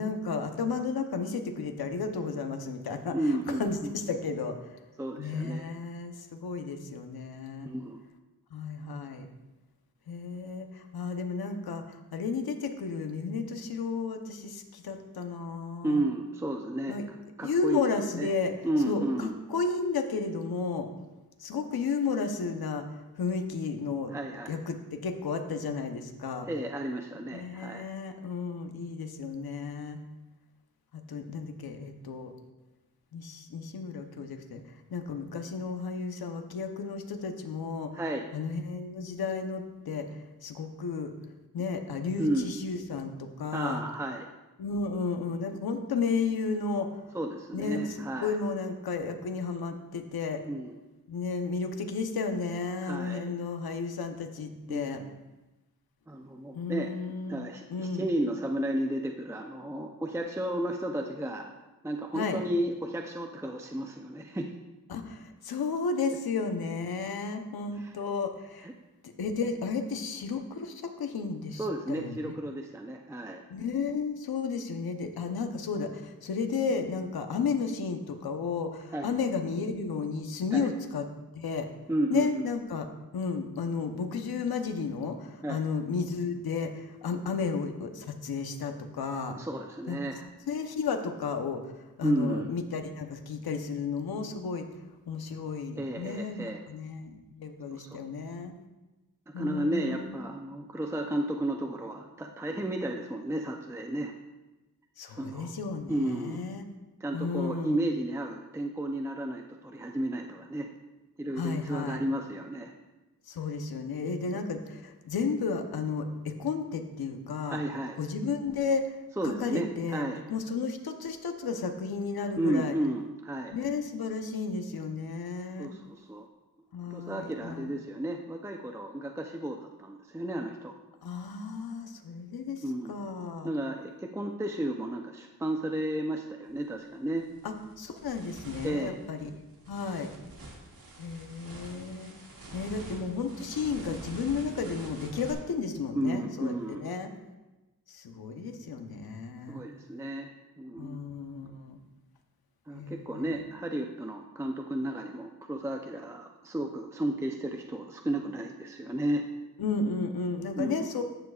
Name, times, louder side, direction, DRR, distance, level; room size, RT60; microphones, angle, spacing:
voice 1, 0.0-4.8 5.2-7.7 8.5-9.3 10.1-16.0 16.9-17.1 17.4-18.5 18.9-20.9 21.4-22.9 23.2-24.1 24.5-26.5 27.3-30.0 30.9-32.3 33.1-34.6 34.9-38.0 38.3-41.1 41.5-43.8 44.6-47.0 47.5-50.4 51.1-55.0 56.5-58.1 62.1-62.4 64.9-68.7 69.0-72.3 73.5-81.1 81.3-81.7 82.1-82.9 83.1-89.4 89.9-90.0 90.4-91.7 92.0-94.7 95.1-98.5 99.3-100.2 105.0-106.6 107.1-107.8 111.4-112.0 113.3-117.6 118.0-119.0 119.2-120.0 120.3-122.7 123.5-125.7 126.7-127.7 131.0-133.5 137.4-139.3 139.7-140.1 141.0-142.1 142.5-147.1 147.9-149.7 150.8-151.8 152.7-153.4 159.6-161.0, left 5 dB, 85° left, 6 dB, 0.9 m, -33 dB
voice 2, 3.1-3.9 5.0-5.7 7.6-8.0 15.8-17.0 17.4-17.8 18.1-18.3 18.6-19.3 24.1-24.6 26.5-27.9 37.9-38.3 42.2-42.5 43.5-44.3 47.1-48.4 50.5-50.8 52.8-53.2 54.7-55.0 56.1-56.9 57.3-61.5 61.8-64.5 67.8-67.9 68.6-68.7 71.6-73.4 78.9-79.1 80.5-80.7 81.9-82.4 85.4-85.6 89.4-90.2 92.0-92.5 95.8-96.6 97.7-98.0 99.4-104.1 105.2-105.5 105.9-106.4 107.0-110.7 111.2-112.7 117.5-118.0 119.2-120.2 122.4-123.5 125.6-126.3 126.9-130.7 132.6-133.0 133.4-137.3 138.6-139.0 145.9-146.8 149.5-151.0 152.7-159.3 160.6-160.9, right 1 dB, 10° right, 3 dB, 0.6 m, -33 dB
sound 1, 136.5-136.6 137.1-145.3, right 2 dB, 80° right, 2.2 m, -47 dB
14.5 x 10.0 x 2.4 m, 1.1 s
wide cardioid pair, 120°, 36 cm